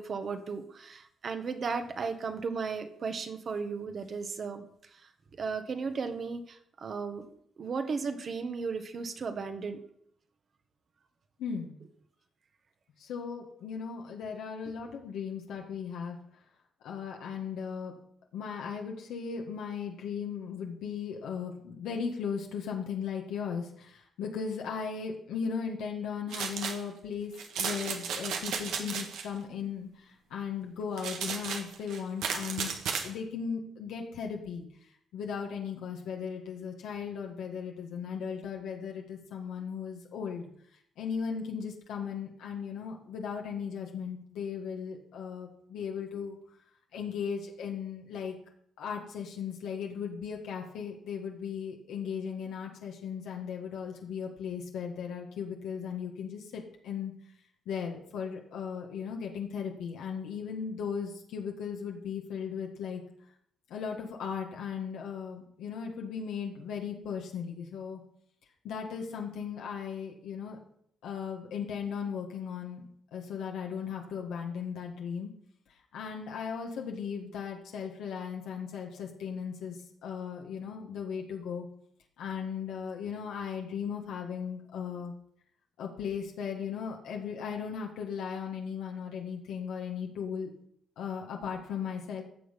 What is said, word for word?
forward to. And with that, I come to my question for you, that is, uh, uh, can you tell me um, what is a dream you refuse to abandon? Hmm. So, you know, there are a lot of dreams that we have. Uh, and uh, my, I would say my dream would be uh, very close to something like yours because I, you know, intend on having a place where uh, people can just come in and go out, you know, as they want and they can get therapy without any cost, whether it is a child or whether it is an adult or whether it is someone who is old. Anyone can just come in and, you know, without any judgment, they will uh, be able to engage in like art sessions. Like it would be a cafe, they would be engaging in art sessions, and there would also be a place where there are cubicles and you can just sit in there for uh, you know, getting therapy. And even those cubicles would be filled with like a lot of art, and uh, you know, it would be made very personally. So that is something I, you know, uh, intend on working on, uh, so that I don't have to abandon that dream. And I also believe that self reliance and self sustenance is, uh, you know, the way to go. And uh, you know, I dream of having uh, a place where, you know, every I don't have to rely on anyone or anything or any tool uh, apart from myself.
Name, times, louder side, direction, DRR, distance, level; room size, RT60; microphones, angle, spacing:
voice 1, 0.0-4.6 4.9-5.1 5.4-7.2 7.6-9.8, right 5 dB, 50° right, 8 dB, 1.5 m, -35 dB
voice 2, 11.4-11.8 13.0-16.2 16.8-17.9 18.3-32.7 33.0-34.6 35.1-40.5 41.0-46.4 46.9-48.3 48.8-57.1 57.6-63.0 63.7-68.0 68.6-70.6 71.0-72.8 73.1-75.3 75.9-81.7 82.2-85.1 85.8-90.5 91.0-92.2, left 6 dB, 85° left, 0 dB, 1.7 m, -37 dB
sound 1, 26.3-26.8 27.4-29.3 31.0-33.1, right 6 dB, 80° right, 1.6 m, -34 dB
15.5 x 6.4 x 5.3 m, 0.68 s
cardioid pair, 90°, 0 cm